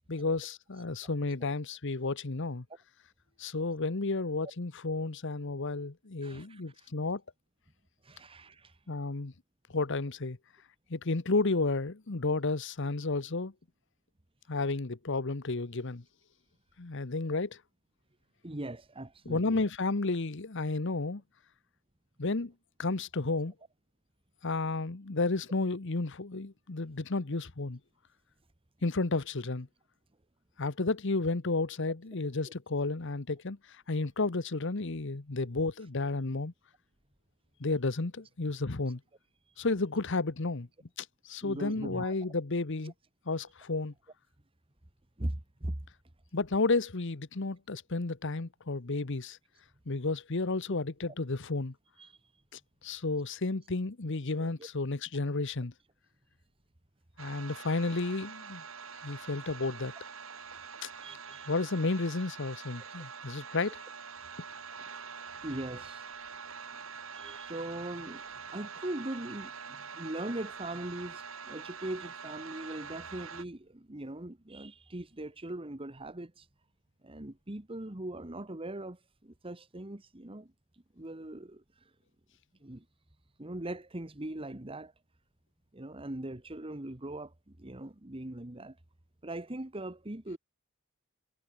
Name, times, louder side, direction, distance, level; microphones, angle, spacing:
voice 1, 0.1-2.6 3.4-7.2 8.9-9.3 9.7-10.4 10.9-13.5 14.5-16.0 16.8-17.6 19.3-21.2 22.2-22.5 22.8-23.5 24.4-27.8 28.8-29.7 30.6-33.6 33.9-36.5 37.6-39.0 39.6-40.7 41.0-42.9 43.3-43.9 46.3-49.4 49.9-51.7 52.8-55.7 57.2-58.6 59.0-59.9 60.8-60.9 61.5-63.8, left 3 dB, 60° left, 1.1 m, -32 dB
voice 2, 6.2-6.9 8.0-8.8 18.4-19.6 32.4-32.5 39.5-39.6 41.4-42.1 42.8-42.9 45.2-45.8 51.0-51.1 52.0-52.4 54.4-54.7 59.1-59.2 61.0-61.5 63.6-63.7 64.8-65.2 65.4-66.1 66.7-66.8 67.1-76.5 77.0-81.9 82.6-82.8 83.4-84.9 85.7-88.8 89.2-90.4, right 1 dB, 25° right, 1.4 m, -41 dB
sound 1, 57.2-73.4, right 6 dB, 70° right, 5.0 m, -45 dB
head